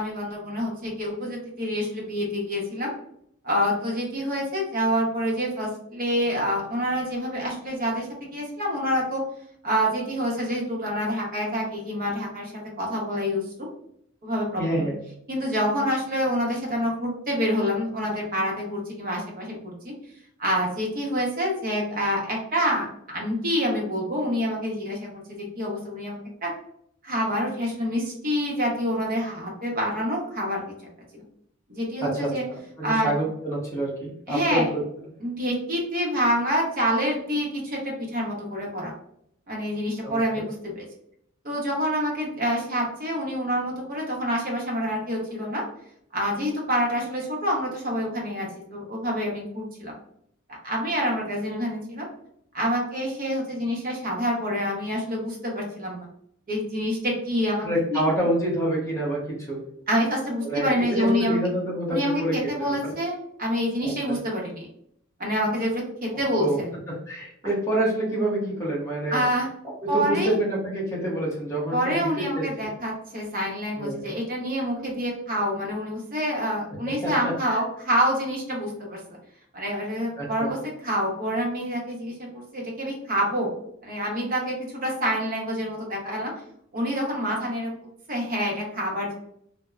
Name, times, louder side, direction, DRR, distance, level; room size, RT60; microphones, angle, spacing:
voice 1, 0.0-2.9 3.4-9.2 9.6-13.4 14.2-14.8 15.3-19.6 19.8-19.9 20.4-26.5 27.0-30.6 31.1-31.2 31.7-32.4 32.8-33.1 34.3-34.7 35.2-38.9 39.5-40.8 41.4-45.6 46.1-49.9 50.6-52.1 52.5-56.1 56.5-58.0 59.9-61.4 61.9-64.7 65.2-66.7 69.1-69.5 69.9-70.4 71.7-79.2 79.5-83.5 83.8-86.3 86.7-89.1, equal, 40° right, -1 dB, 0.7 m, -27 dB
voice 2, 14.6-15.0 32.0-34.8 40.0-40.2 57.6-59.6 60.4-62.9 63.8-64.2 66.1-66.6 66.9-69.2 69.8-72.5 73.8-74.0 76.9-77.6 80.2-80.5, right 1 dB, 15° left, -5 dB, 0.8 m, -27 dB
3.0 x 2.0 x 2.3 m, 0.70 s
head